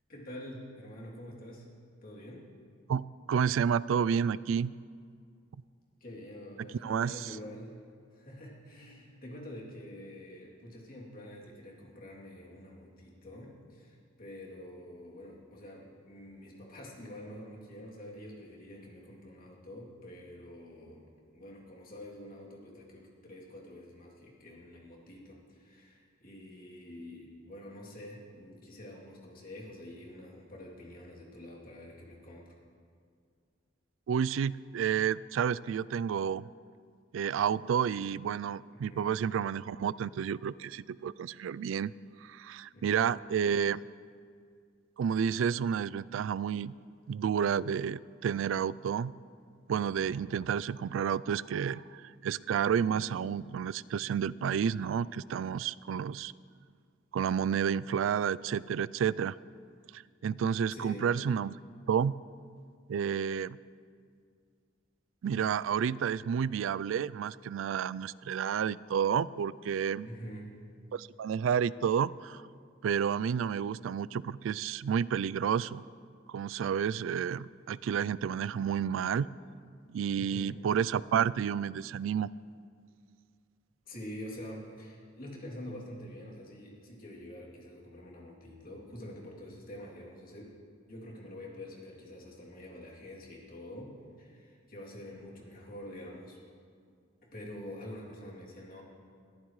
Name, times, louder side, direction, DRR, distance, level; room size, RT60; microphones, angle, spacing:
voice 1, 0.1-1.7 2.0-2.5 6.0-7.8 8.1-21.0 21.3-32.5 38.9-39.1 42.7-43.1 60.7-61.1 70.0-70.5 80.1-80.6 83.8-90.6 90.9-96.4 97.3-98.8, left 1 dB, 50° left, -4 dB, 2.9 m, -46 dB
voice 2, 2.9-4.7 6.6-7.3 34.1-36.4 37.1-41.9 42.2-43.8 45.0-46.7 47.1-49.1 49.7-56.3 57.1-59.3 59.9-61.6 61.9-62.1 62.9-63.6 65.2-70.1 70.9-72.4 72.8-75.8 76.3-79.3 79.9-82.3, right 7 dB, 75° right, 20 dB, 0.3 m, -30 dB
21.5 x 14.0 x 3.2 m, 2.2 s
head